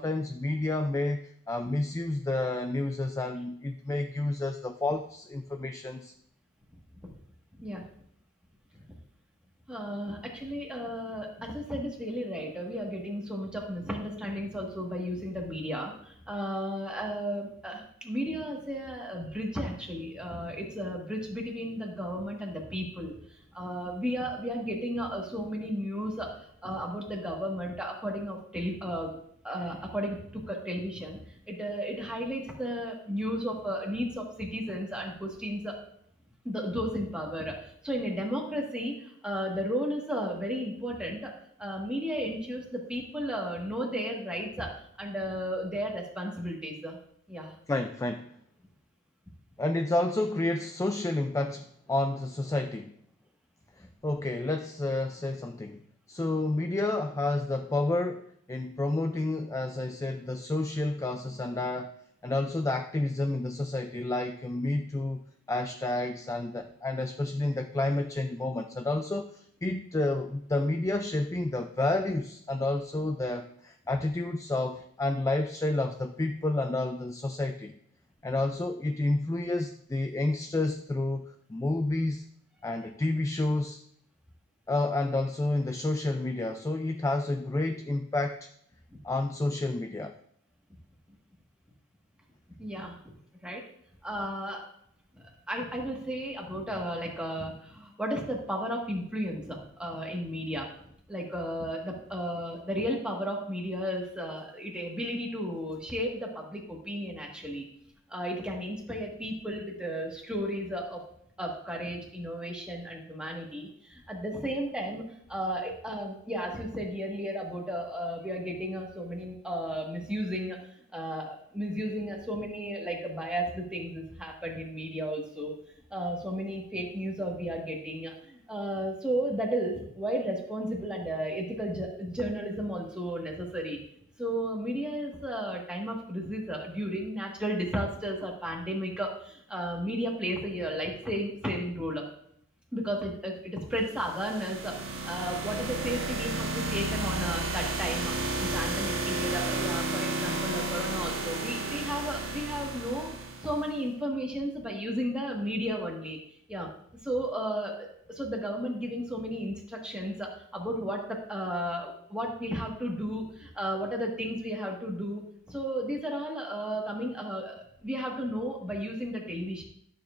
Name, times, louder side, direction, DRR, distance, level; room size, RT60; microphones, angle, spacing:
voice 1, 0.0-6.1 47.7-48.3 49.6-53.0 53.8-55.8 56.1-61.9 62.2-77.8 78.2-82.3 82.6-83.8 84.7-88.5 89.0-90.1, left 2 dB, 15° left, 6 dB, 0.3 m, -30 dB
voice 2, 9.7-23.2 23.5-29.2 29.4-35.8 36.4-41.3 41.6-47.0 47.3-47.5 92.6-93.0 93.4-93.6 94.0-94.6 95.1-100.7 101.1-107.6 108.1-111.0 111.4-120.6 120.9-125.5 125.9-133.8 134.2-142.0 142.7-153.1 153.4-156.2 156.5-156.7 157.0-169.6, equal, 5° right, -1 dB, 1.5 m, -34 dB
sound 1, 143.9-153.7, right 2 dB, 70° right, 1.3 m, -32 dB
12.5 x 7.0 x 2.5 m, 0.70 s
head